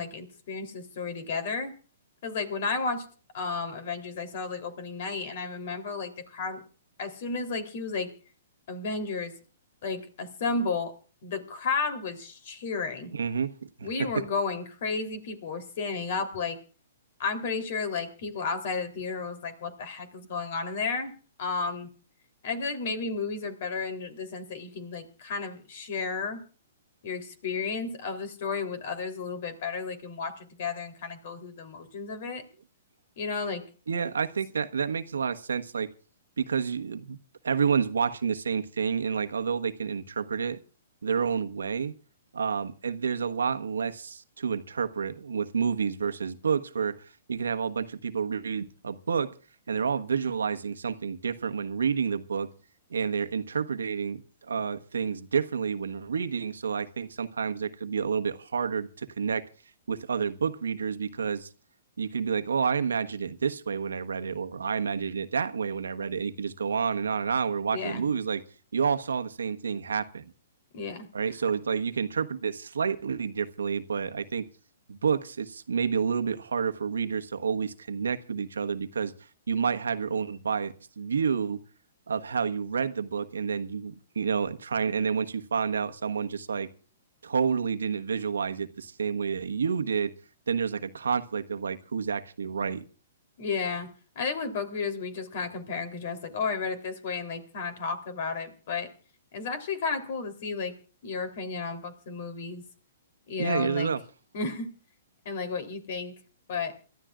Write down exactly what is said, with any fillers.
like experience the story together. Because like when I watched um Avengers, I saw like opening night, and I remember like the crowd, as soon as like he was like Avengers like assemble, the crowd was cheering. Mm-hmm. We were going crazy. People were standing up. Like I'm pretty sure like people outside the theater was like, what the heck is going on in there? Um and I feel like maybe movies are better in the sense that you can like kind of share your experience of the story with others a little bit better. Like, and watch it together and kind of go through the motions of it. You know, like. Yeah, I think that that makes a lot of sense. Like, because you, everyone's watching the same thing, and like, although they can interpret it their own way, um, and there's a lot less to interpret with movies versus books, where you can have a bunch of people read a book and they're all visualizing something different when reading the book, and they're interpreting Uh, things differently when reading. So I think sometimes there could be a little bit harder to connect with other book readers, because you could be like, oh, I imagined it this way when I read it, or I imagined it that way when I read it, and you could just go on and on and on. We're watching yeah. movies, like you all saw the same thing happen. Yeah. Right. So it's like you can interpret this slightly differently, but I think books, it's maybe a little bit harder for readers to always connect with each other, because you might have your own biased view of how you read the book, and then you you know try and, and then once you found out someone just like totally didn't visualize it the same way that you did, then there's like a conflict of like who's actually right. Yeah, I think with book readers we just kind of compare and contrast, like, oh, I read it this way, and like kind of talk about it. But it's actually kind of cool to see like your opinion on books and movies, you yeah, know, you like know. and like what you think. But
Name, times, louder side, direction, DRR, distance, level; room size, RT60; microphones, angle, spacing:
voice 1, 0.0-1.7 2.2-3.1 3.3-6.6 7.0-8.1 8.7-9.3 9.8-10.9 11.2-13.1 13.8-16.6 17.2-21.1 21.4-21.9 22.4-26.4 27.0-30.3 30.6-32.5 33.2-33.6 67.7-68.0 70.7-71.1 93.4-93.9 94.2-98.9 99.3-100.7 101.0-102.6 103.3-103.9 104.3-104.7 105.3-106.1 106.5-106.7, left 4 dB, 55° left, 9 dB, 3.4 m, -32 dB
voice 2, 13.1-13.5 13.8-13.9 33.9-35.9 36.4-37.2 37.4-40.6 41.0-41.9 42.3-47.0 47.3-49.3 49.7-52.5 52.9-59.4 59.9-61.5 62.0-68.4 68.7-70.3 71.1-74.5 74.9-79.1 79.5-81.6 82.1-86.7 87.2-90.1 90.5-92.8 103.4-104.0, right 6 dB, 85° right, 9 dB, 1.2 m, -29 dB
28.0 x 13.5 x 2.5 m, 0.39 s
hypercardioid pair, 130°, 0 cm